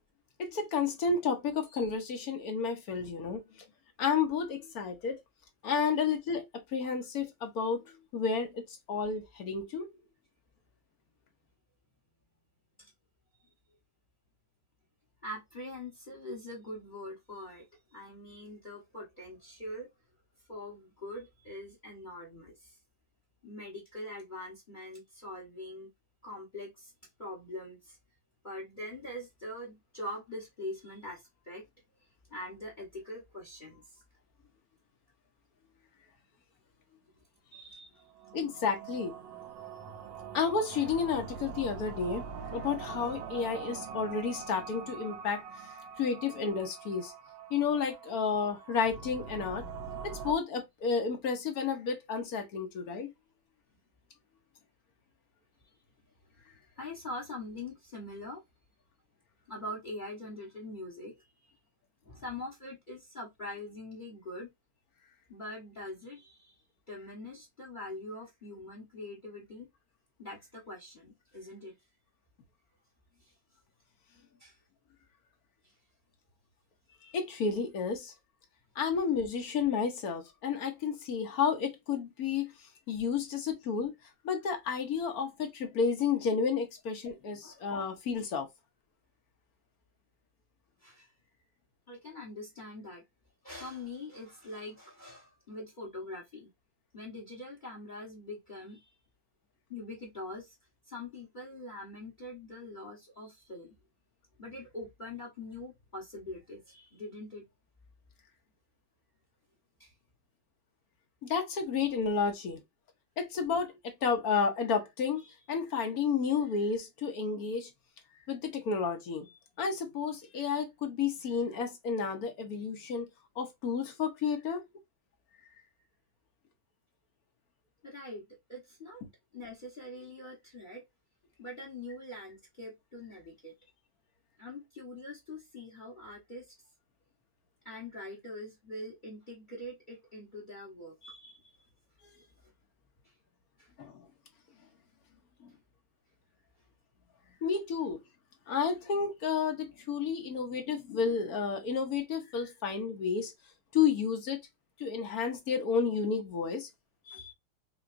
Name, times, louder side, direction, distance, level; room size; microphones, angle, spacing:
voice 1, 0.4-3.4 4.0-5.2 5.6-9.9 38.3-39.1 40.3-42.2 42.5-47.1 47.5-49.6 50.0-53.1 77.0-78.1 78.8-82.5 82.9-83.9 84.2-88.5 111.3-112.6 113.2-117.7 118.3-119.3 119.6-123.1 123.4-124.6 141.0-141.3 143.8-144.0 145.4-145.5 147.4-148.0 148.5-153.3 153.7-154.4 154.8-156.7 157.1-157.3, left 5 dB, 60° left, 1.1 m, -31 dB
voice 2, 15.2-17.7 17.9-19.9 20.5-22.8 23.4-25.9 26.2-26.9 27.2-28.0 28.4-31.6 32.3-34.0 37.5-38.1 40.0-40.2 56.5-58.4 59.5-61.1 62.0-64.5 65.3-66.6 66.9-69.7 70.2-71.7 73.2-73.3 74.4-74.6 75.6-75.7 87.4-87.7 90.8-91.1 91.9-93.0 93.4-96.5 96.9-98.8 99.7-100.5 100.9-103.7 104.4-107.4 109.8-109.9 127.8-129.0 129.3-130.8 131.4-133.5 134.4-136.5 137.6-140.9 143.6-143.7 157.1-157.2, left 1 dB, 30° left, 1.2 m, -43 dB
sound 1, 38.1-50.3, right 6 dB, 75° right, 1.3 m, -43 dB
5.8 x 2.2 x 2.5 m
omnidirectional pair, 2.1 m